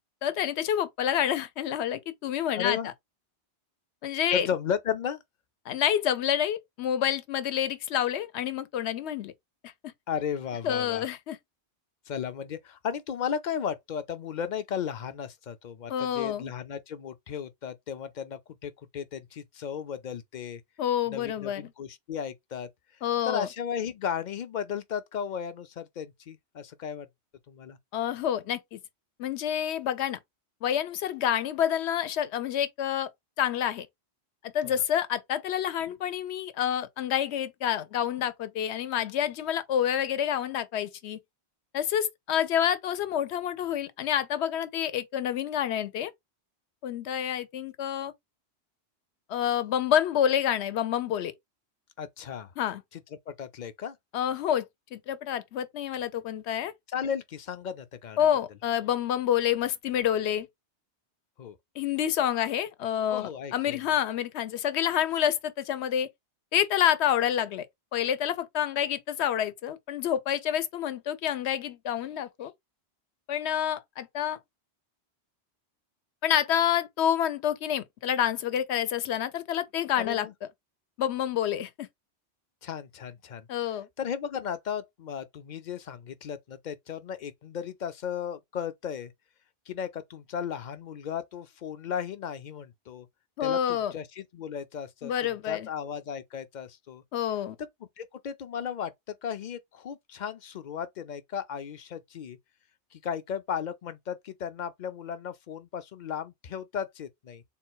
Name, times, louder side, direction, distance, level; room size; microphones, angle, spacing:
voice 1, 0.2-2.8 4.0-4.5 5.7-9.3 9.6-9.7 10.6-11.4 15.9-16.5 20.8-21.7 23.0-23.5 27.9-28.8 29.2-30.2 30.6-33.1 33.4-33.9 34.4-41.2 41.7-46.1 46.8-48.1 49.3-51.3 52.6-52.8 54.1-54.6 54.9-56.7 58.2-60.5 61.8-66.1 66.5-67.7 67.9-72.5 73.3-74.4 76.2-80.3 81.0-81.9 83.5-83.9 93.4-93.9 95.0-95.7 97.1-97.6, left 10 dB, 75° left, 0.9 m, -28 dB
voice 2, 2.5-2.9 4.3-5.2 10.1-11.1 12.1-20.6 21.1-22.7 23.2-27.1 27.5-27.8 34.6-34.7 52.0-52.5 52.9-53.0 53.3-54.0 56.9-58.2 61.4-61.6 63.1-63.8 80.0-80.3 82.6-83.5 84.0-89.1 89.7-93.1 93.4-95.1 95.5-97.0 98.0-102.4 102.9-107.4, left 8 dB, 50° left, 0.6 m, -35 dB
3.7 x 2.2 x 4.3 m
omnidirectional pair, 1.2 m